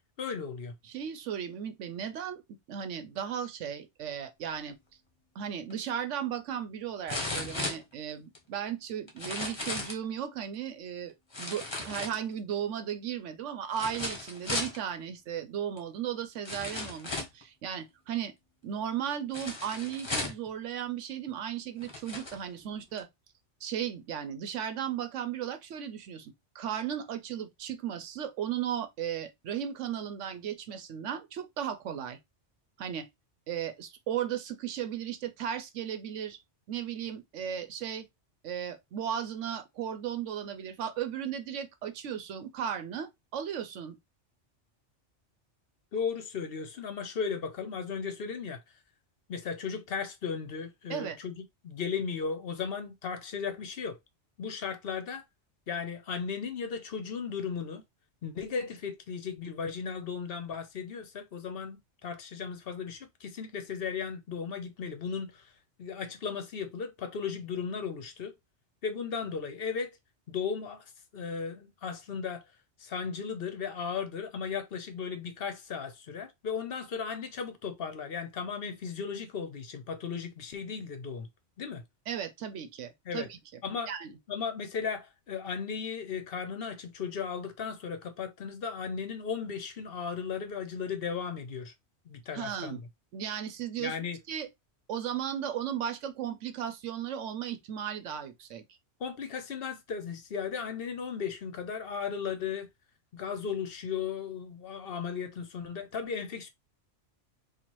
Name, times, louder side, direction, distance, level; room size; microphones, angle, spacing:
voice 1, 0.2-0.7 45.9-48.6 49.3-54.0 54.4-55.2 55.7-57.8 58.2-65.5 65.8-68.3 68.8-69.9 70.3-70.8 71.1-72.4 72.8-81.3 81.6-81.8 83.1-83.3 83.6-83.9 84.3-91.7 92.1-92.8 93.8-94.2 99.0-102.7 103.1-106.5, left 6 dB, 60° left, 0.8 m, -36 dB
voice 2, 0.8-4.8 5.3-18.3 18.6-23.1 23.6-32.2 32.8-33.1 33.5-36.4 36.7-38.1 38.4-44.0 50.9-51.2 82.1-83.4 83.9-84.1 92.3-92.8 93.1-94.5 94.9-98.6, right 9 dB, 80° right, 1.0 m, -36 dB
sound 1, 5.7-5.8 7.1-8.4 9.1-10.0 11.3-12.5 13.7-14.8 15.8-15.9 16.4-17.4 19.3-20.5 21.3-21.4 21.8-22.4 23.0-23.1, left 2 dB, 25° left, 1.0 m, -36 dB
4.3 x 2.5 x 3.0 m
omnidirectional pair, 1.2 m